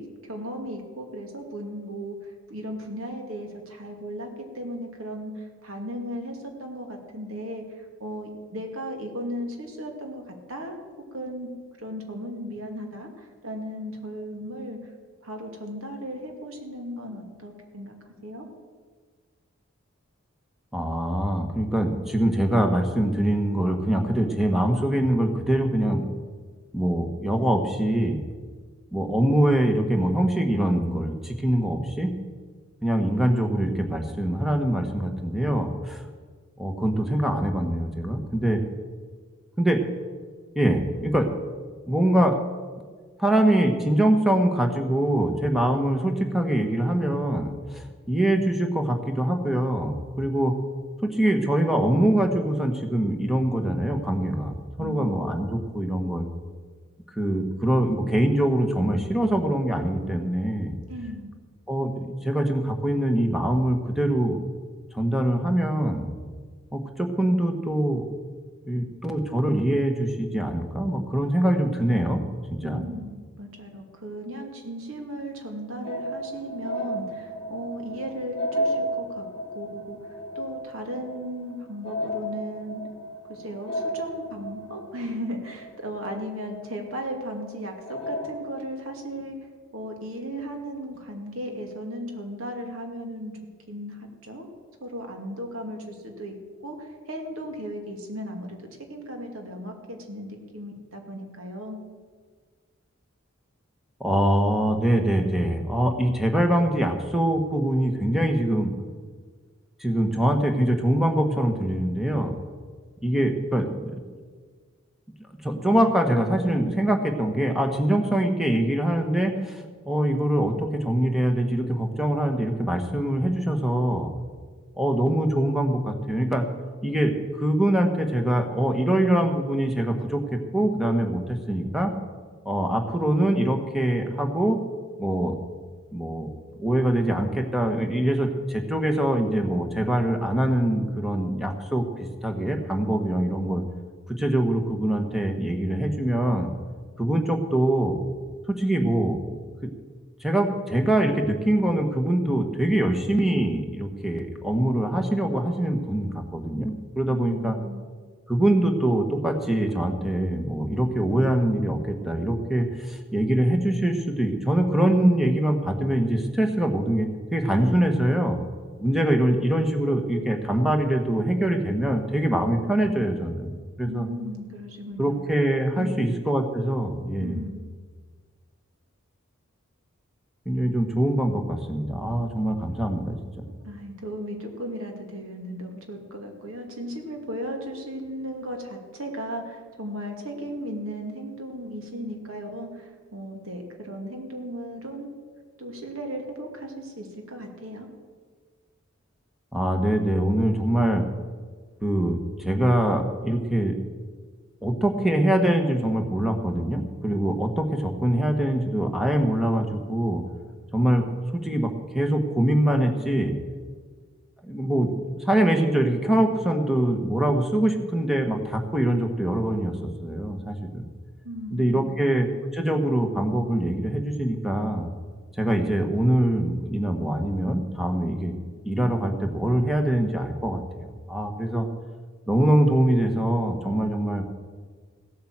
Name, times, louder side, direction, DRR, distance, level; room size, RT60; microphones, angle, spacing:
voice 1, 0.0-10.8 11.1-11.5 11.8-14.8 15.2-18.0 18.2-18.4 54.8-55.1 60.9-61.3 72.6-79.3 79.5-82.8 83.3-93.4 93.7-94.5 94.8-98.6 98.9-101.8 157.1-157.8 173.8-175.2 175.7-176.1 177.2-177.6 183.5-195.1 195.6-197.9 221.2-222.0, equal, 80° right, 3 dB, 2.4 m, -36 dB
voice 2, 20.7-26.1 26.7-28.2 28.9-32.1 32.8-36.0 36.6-38.6 39.6-39.8 40.5-41.3 41.9-42.3 43.2-50.5 51.0-56.3 57.2-60.8 61.7-64.4 64.9-66.1 66.7-68.0 68.7-72.2 72.5-72.8 104.0-108.7 109.8-112.3 113.0-114.0 115.4-124.1 124.8-126.4 126.8-131.9 132.4-134.6 135.0-135.4 135.9-136.3 136.6-141.8 142.2-143.6 144.1-146.5 147.0-148.0 148.5-149.4 150.2-157.6 158.3-168.4 168.8-174.1 175.0-177.4 180.4-183.2 199.5-201.0 201.8-203.7 204.6-210.2 210.7-211.1 211.3-213.3 214.4-214.9 215.2-220.9 221.5-222.3 222.5-224.9 225.4-228.3 228.6-230.6 231.1-231.7 232.3-234.3, right 1 dB, ahead, 4 dB, 1.3 m, -24 dB
sound 1, 75.8-86.7 87.1-87.2 87.8-88.3, equal, 30° left, 1.9 m, -33 dB
16.0 x 8.7 x 7.4 m, 1.5 s
head